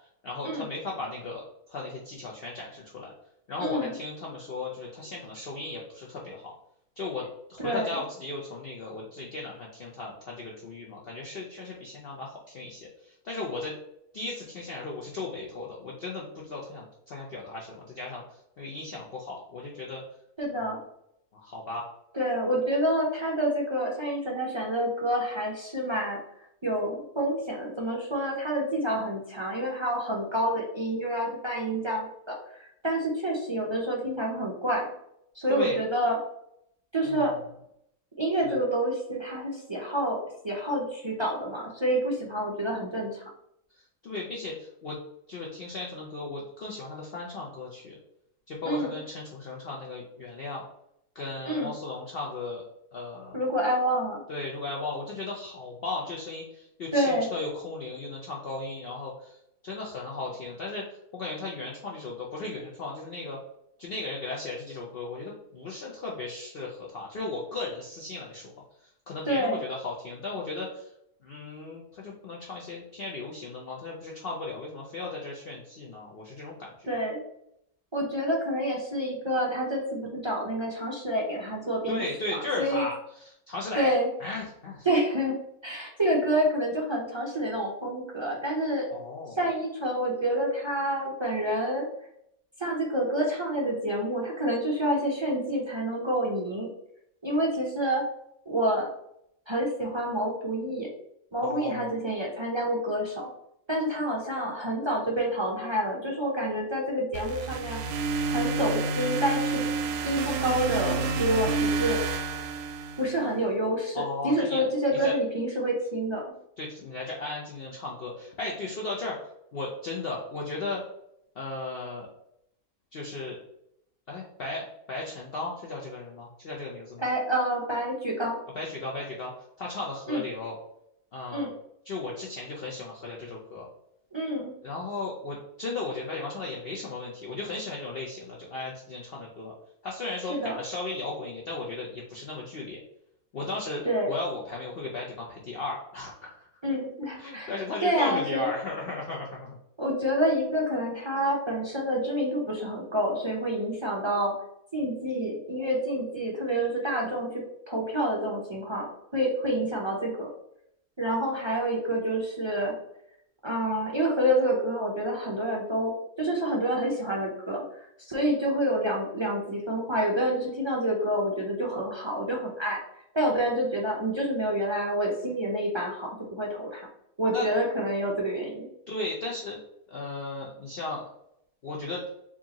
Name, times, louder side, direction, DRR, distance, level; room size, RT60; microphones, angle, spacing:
voice 1, 0.2-1.4 1.7-3.1 3.5-6.5 7.0-13.7 14.1-18.2 18.6-20.0 20.6-20.7 21.3-21.9 35.5-35.8 37.0-37.2 38.4-38.6 44.0-45.0 45.3-48.0 48.5-50.7 51.1-52.6 52.9-53.4 54.3-59.4 59.6-60.8 61.1-63.4 63.8-68.5 69.1-70.9 71.2-77.0 81.9-83.9 84.2-84.9 88.9-89.4 101.4-101.9 113.9-114.7 115.0-115.1 116.6-119.2 119.5-120.8 121.4-122.1 122.9-123.4 124.1-127.1 128.5-129.3 129.6-130.6 131.1-131.5 131.8-133.7 134.6-139.5 139.8-142.8 143.3-146.5 147.2-149.5 177.3-177.5 178.9-179.6 179.9-181.0 181.6-182.0, left 3 dB, 50° left, -2 dB, 0.8 m, -36 dB
voice 2, 3.6-4.0 7.6-7.9 20.4-20.8 22.1-26.2 26.6-34.9 35.3-36.2 36.9-37.4 38.2-40.2 40.4-43.3 48.6-49.0 51.4-51.7 53.3-54.2 56.9-57.3 69.2-69.6 76.9-77.2 77.9-82.0 82.3-82.8 83.7-84.1 84.9-85.3 85.6-88.9 89.3-91.9 92.6-96.7 97.2-98.0 98.5-98.9 99.5-100.9 101.3-103.3 103.7-107.8 108.3-109.6 110.0-112.0 113.0-116.2 127.0-128.4 130.1-130.2 131.3-131.5 134.1-134.5 140.3-140.6 143.8-144.1 146.6-147.6 147.8-148.5 149.8-154.3 154.7-160.3 161.0-162.7 163.4-165.9 166.2-167.6 168.1-172.8 173.1-176.9 177.2-178.7, right 1 dB, 35° right, -2 dB, 0.4 m, -28 dB
sound 1, 107.1-113.3, right 4 dB, 85° right, 1.0 m, -29 dB
4.7 x 2.8 x 2.9 m, 0.75 s
omnidirectional pair, 1.5 m